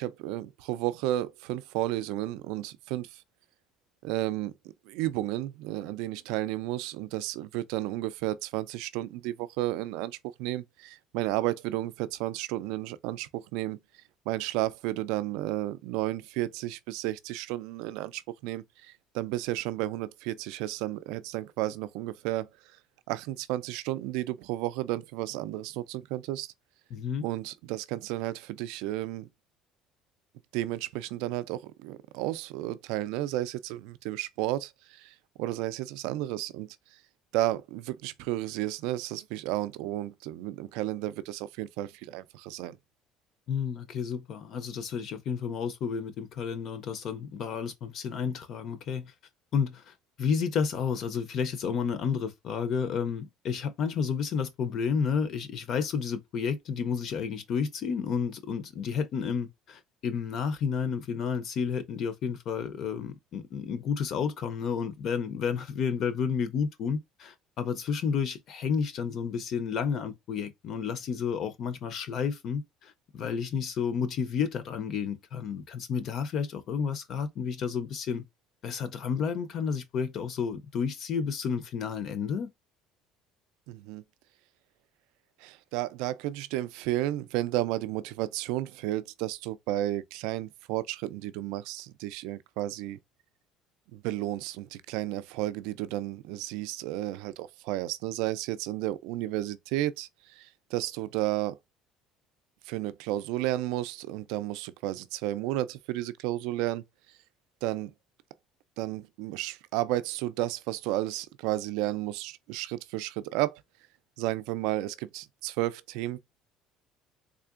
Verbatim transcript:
Ich habe, äh, pro Woche fünf Vorlesungen und fünf ähm, Übungen, äh, an denen ich teilnehmen muss, und das wird dann ungefähr zwanzig Stunden die Woche in Anspruch nehmen. Meine Arbeit würde ungefähr zwanzig Stunden in Anspruch nehmen. Mein Schlaf würde dann, äh, neunundvierzig bis sechzig Stunden in Anspruch nehmen. Dann bist du ja schon bei hundertvierzig, hättest dann hättest dann quasi noch ungefähr achtundzwanzig Stunden, die du pro Woche dann für was anderes nutzen könntest. Mhm. Und das kannst du dann halt für dich, ähm dementsprechend dann halt auch, äh, austeilen, ne? Sei es jetzt so mit dem Sport oder sei es jetzt was anderes. Und da wirklich priorisierst, ne, ist das wirklich A und O, und äh, mit 'nem Kalender wird das auf jeden Fall viel einfacher sein. Hm, okay, super. Also, das werde ich auf jeden Fall mal ausprobieren mit dem Kalender und das dann da alles mal ein bisschen eintragen, okay. Und wie sieht das aus? Also, vielleicht jetzt auch mal eine andere Frage. Ähm, ich habe manchmal so ein bisschen das Problem, ne, ich ich weiß so, diese Projekte, die muss ich eigentlich durchziehen und und die hätten im im Nachhinein, im finalen Ziel hätten die auf jeden Fall, ähm, 'n 'n gutes Outcome, ne, und wären wären wären würden mir gut tun. Aber zwischendurch hänge ich dann so 'n bisschen lange an Projekten und lasse die so auch manchmal schleifen, weil ich nicht so motiviert da drangehen kann. Kannst du mir da vielleicht auch irgendwas raten, wie ich da so 'n bisschen besser dranbleiben kann, dass ich Projekte auch so durchziehe bis zu 'nem finalen Ende? Mhm. Da da könnte ich dir empfehlen, wenn da mal die Motivation fehlt, dass du bei kleinen Fortschritten, die du machst, dich, äh, quasi belohnst und die kleinen Erfolge, die du dann siehst, äh, halt auch feierst, ne? Sei es jetzt in der Universität, dass du da für eine Klausur lernen musst, und da musst du quasi zwei Monate für diese Klausur lernen. Dann dann sch arbeitest du das, was du alles quasi lernen musst, Sch Schritt für Schritt ab. Sagen wir mal, es gibt zwölf Themen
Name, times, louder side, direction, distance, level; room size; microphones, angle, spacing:
voice 1, 0.0-3.2 4.0-4.5 4.9-13.8 14.3-22.5 23.1-26.5 27.2-29.3 30.5-36.7 37.3-42.8 83.7-84.0 85.4-93.0 93.9-101.6 102.7-106.8 107.6-107.9 108.8-113.6 114.2-116.2, right 15 dB, 80° right, 0.3 m, -32 dB
voice 2, 26.9-27.3 43.5-49.1 49.5-78.2 78.6-82.5, left 6 dB, 45° left, 0.5 m, -31 dB
3.6 x 3.3 x 2.4 m
cardioid pair, 160°, 0 cm